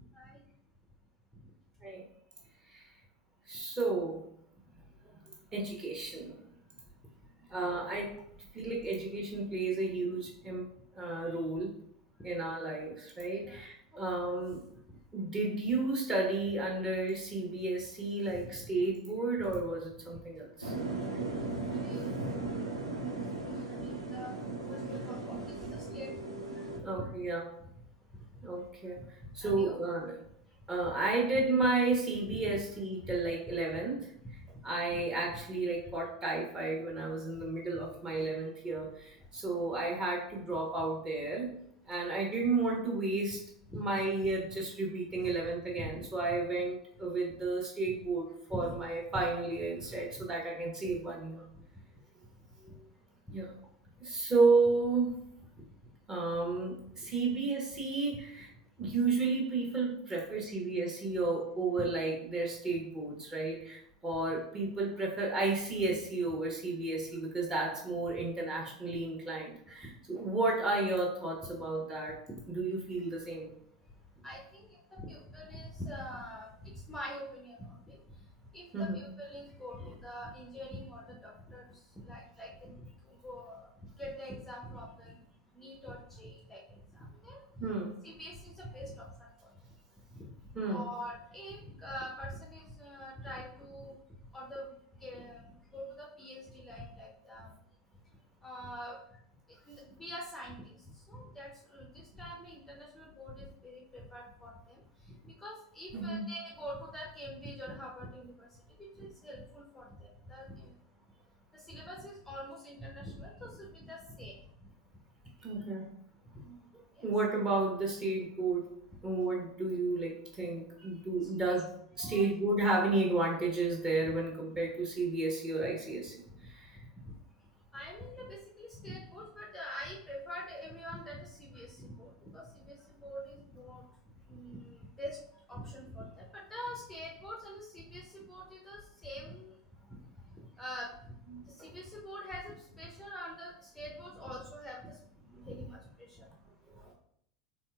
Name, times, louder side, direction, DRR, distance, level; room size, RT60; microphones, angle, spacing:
voice 1, 0.1-0.4 13.3-13.7 14.9-15.0 18.3-18.9 19.4-19.6 20.1-20.2 21.1-22.1 22.4-22.5 22.9-23.4 23.7-24.3 24.6-26.6 27.0-27.2 27.6-27.7 28.3-28.4 29.2-29.7 30.8-30.9 32.3-32.6 33.0-33.1 34.9-35.0 35.3-35.4 37.7-37.8 43.7-43.8 44.5-44.6 45.1-45.4 45.8-46.1 47.9-48.0 48.5-48.8 49.1-49.2 49.8-49.9 51.5-51.6 52.7-52.8 53.3-53.4 55.6-55.7 58.8-59.0 72.3-72.4 74.2-78.0 78.5-81.7 82.0-82.7 83.1-83.7 84.0-85.2 85.5-87.7 88.0-89.1 89.4-89.5 90.1-90.3 90.6-93.9 94.3-94.7 95.0-97.5 98.4-99.0 99.7-108.5 108.8-110.7 111.5-114.4 115.4-115.5 116.3-116.6 117.0-117.1 120.8-120.9 121.2-121.6 122.0-122.3 124.0-124.1 127.7-133.8 134.3-135.2 135.5-139.6 139.9-140.0 140.3-140.9 141.4-146.3, equal, 10° left, -3 dB, 0.7 m, -45 dB
voice 2, 3.5-4.2 5.5-6.3 7.5-8.1 8.5-10.7 10.9-11.7 12.2-14.6 15.1-20.7 26.8-27.4 28.4-29.0 29.3-30.1 30.7-34.1 34.6-41.5 41.9-43.4 43.7-51.5 53.3-53.5 54.0-55.2 56.1-58.5 58.8-72.1 72.5-73.5 78.7-79.0 87.6-87.9 90.5-90.9 105.9-106.2 115.4-115.9 117.0-118.6 119.0-121.7 122.0-126.1 126.5-126.8 141.3-141.7, right 3 dB, 20° right, -2 dB, 1.1 m, -32 dB
xenia tornado, 20.6-26.8, right 3 dB, 85° right, 0.5 m, -37 dB
4.2 x 3.3 x 2.3 m, 0.69 s
figure-of-eight pair, 80°, 3 cm